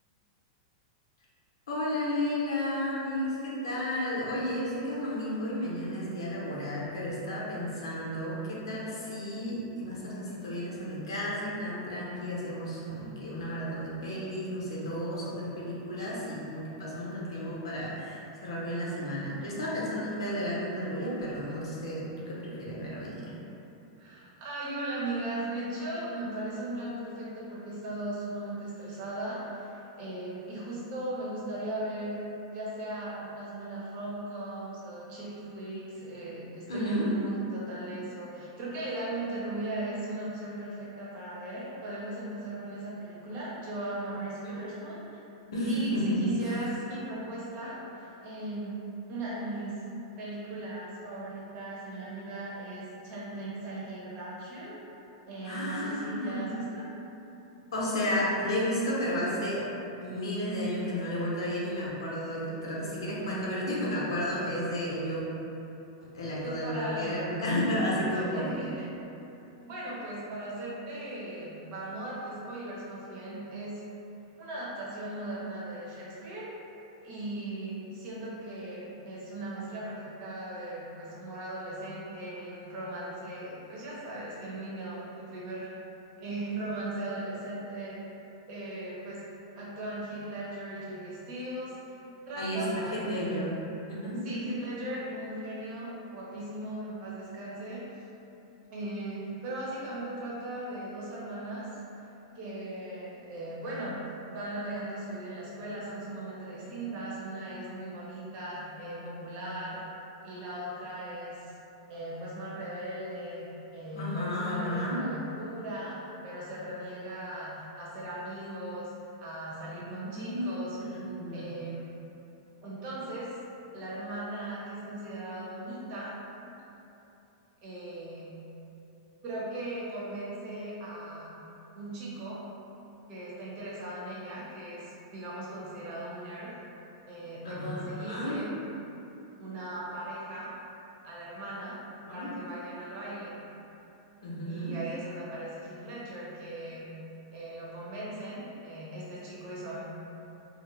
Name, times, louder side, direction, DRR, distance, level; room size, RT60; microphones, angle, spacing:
voice 1, 1.7-23.3 36.7-37.1 44.4-44.6 45.5-46.5 55.4-56.5 57.7-59.6 60.0-65.2 66.0-68.6 92.4-93.6 93.8-94.5 113.9-115.1 119.7-121.5 137.4-138.4 142.0-142.3 144.2-144.8, equal, 85° left, -6 dB, 0.7 m, -32 dB
voice 2, 24.0-32.2 32.5-45.0 45.6-48.8 49.1-49.8 50.2-54.7 55.3-56.9 66.4-67.1 68.3-68.9 69.6-73.8 74.4-76.5 77.0-85.7 86.2-88.0 88.5-89.2 89.6-92.0 92.2-93.0 94.2-97.8 98.7-101.7 102.3-104.0 104.3-109.8 110.2-111.5 111.9-113.4 113.7-118.9 119.2-120.8 121.3-121.9 122.6-123.3 123.7-126.1 127.6-128.2 129.2-131.3 131.7-132.4 133.1-136.5 137.1-138.5 139.4-140.5 141.0-141.8 142.1-143.3 144.5-146.9 147.3-149.8, right 1 dB, 45° right, -7 dB, 0.8 m, -38 dB
2.4 x 2.1 x 3.0 m, 3.0 s
hypercardioid pair, 130°, 2 cm